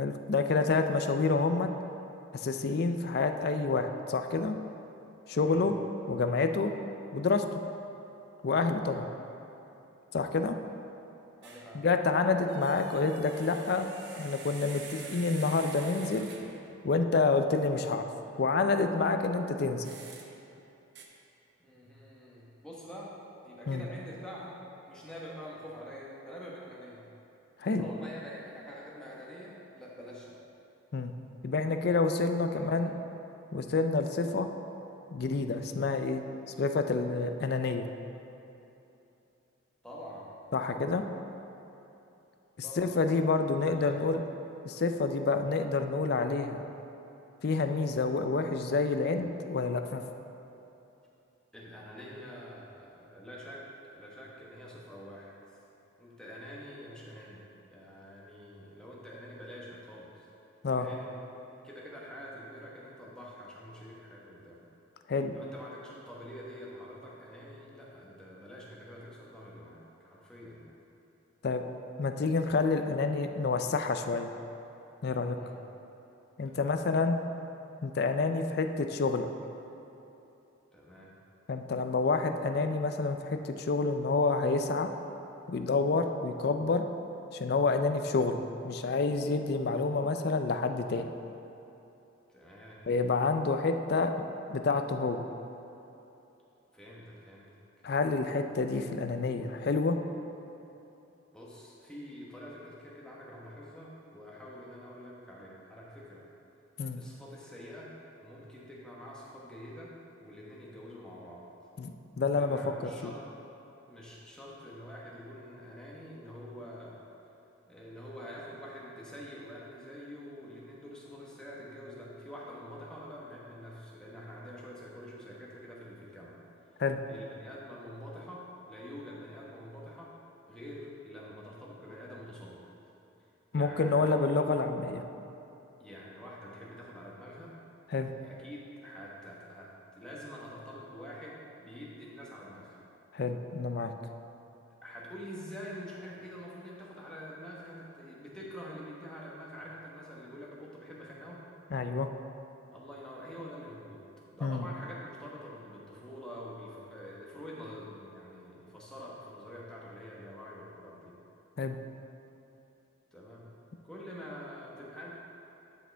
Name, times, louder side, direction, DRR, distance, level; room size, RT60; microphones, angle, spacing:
voice 1, 0.0-1.7 2.3-4.6 5.3-5.7 6.1-6.7 7.1-7.6 8.4-9.1 10.1-10.6 11.7-13.9 14.2-16.3 16.8-18.0 18.4-19.9 23.7-23.8 27.6-27.8 30.9-31.1 31.4-32.9 33.5-34.5 35.1-36.2 36.6-37.9 40.5-41.0 42.6-44.2 44.6-46.6 47.4-50.0 60.6-60.9 65.1-65.3 71.4-71.6 72.0-74.3 75.0-75.4 76.4-77.2 77.8-79.3 81.5-84.9 85.5-86.8 87.4-91.1 92.9-94.1 94.5-95.2 97.8-100.0 106.8-107.0 111.8-113.1 126.8-127.0 133.5-135.0 137.9-138.1 143.1-143.9 151.7-152.1 154.4-154.6 161.6-161.8, left 4 dB, 50° left, 7 dB, 0.4 m, -28 dB
voice 2, 5.3-5.7 8.7-9.0 11.4-11.8 21.6-23.2 23.4-24.6 24.9-27.1 27.8-30.4 32.5-32.9 39.8-40.3 42.6-43.3 43.6-43.9 51.5-53.6 53.9-55.6 56.0-60.3 60.7-61.2 61.6-64.6 65.3-70.8 75.3-75.6 76.4-76.8 80.7-81.1 92.3-92.8 96.7-97.5 101.3-106.2 107.0-107.9 108.2-111.4 112.3-113.3 113.9-117.1 117.7-126.4 127.1-130.2 130.5-132.7 133.5-134.1 135.8-137.6 138.2-142.8 144.8-151.5 152.7-154.1 154.3-161.2 163.1-163.5 163.8-165.1, equal, 5° left, -6 dB, 1.1 m, -46 dB
sound 1, 11.4-11.7 12.5-16.7 19.8-20.3 21.0-21.1, right 5 dB, 60° right, 0.7 m, -47 dB
12.0 x 5.0 x 3.4 m, 2.9 s
head